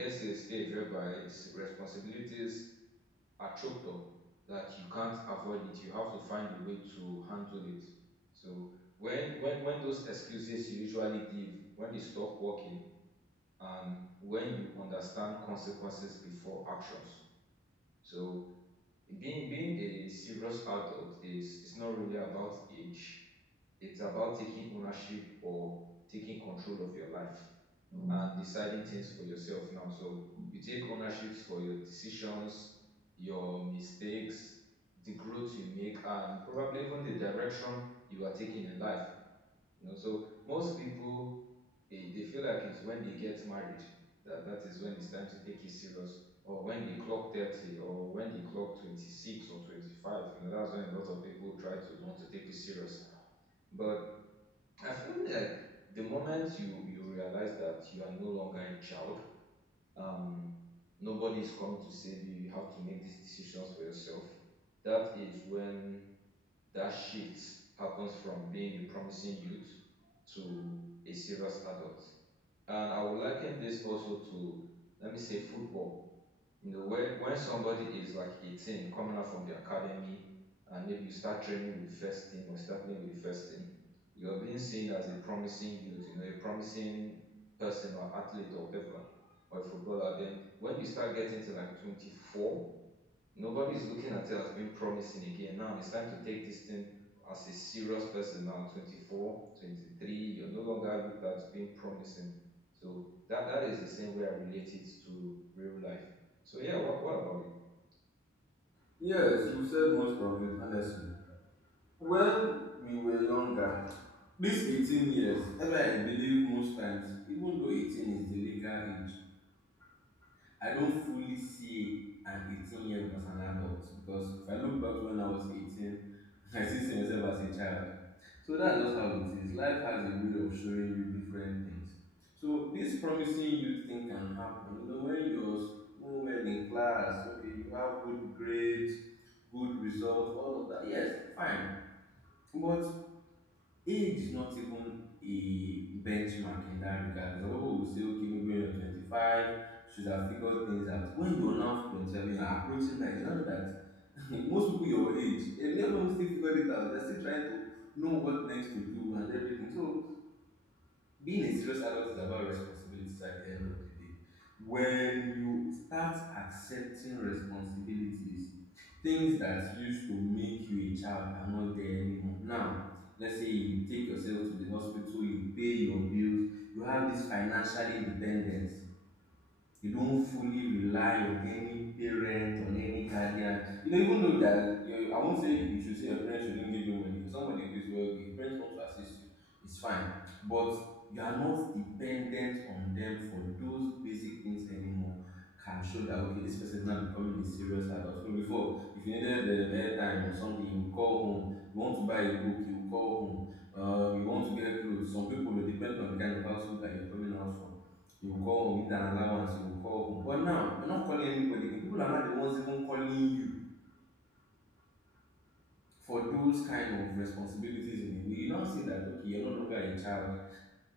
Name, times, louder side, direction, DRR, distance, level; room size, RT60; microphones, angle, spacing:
voice 1, 0.0-2.6 3.4-4.0 4.5-7.8 8.3-12.8 13.6-17.2 18.0-18.5 19.1-23.2 23.8-25.7 26.1-27.4 27.9-32.7 33.2-34.5 35.0-37.8 38.1-39.1 39.8-41.3 41.9-43.9 44.2-46.2 46.4-53.3 53.7-54.0 54.8-55.6 55.9-59.2 60.0-60.5 61.0-64.3 64.8-66.0 66.7-69.7 70.3-70.8 71.0-72.1 72.7-74.6 75.0-75.9 76.6-80.2 80.7-83.7 84.1-87.1 87.6-89.1 89.5-92.6 93.3-96.9 97.2-102.3 102.8-106.0 106.4-107.5, equal, 50° right, -8 dB, 1.4 m, -41 dB
voice 2, 109.0-111.1 112.0-113.9 114.4-119.0 120.6-121.9 122.2-123.8 124.1-125.9 126.4-127.8 128.2-131.8 132.4-135.7 136.0-138.9 139.5-141.6 142.5-142.9 143.9-144.9 145.2-153.6 154.2-157.7 157.9-160.0 161.2-164.1 164.6-168.4 168.8-172.7 173.2-176.4 176.7-178.6 179.8-189.1 189.6-190.0 190.4-190.8 191.1-201.4 201.7-203.4 203.7-207.7 208.2-213.5 216.0-220.6, left 1 dB, 15° left, -7 dB, 0.6 m, -35 dB
3.8 x 3.0 x 2.4 m, 1.0 s
head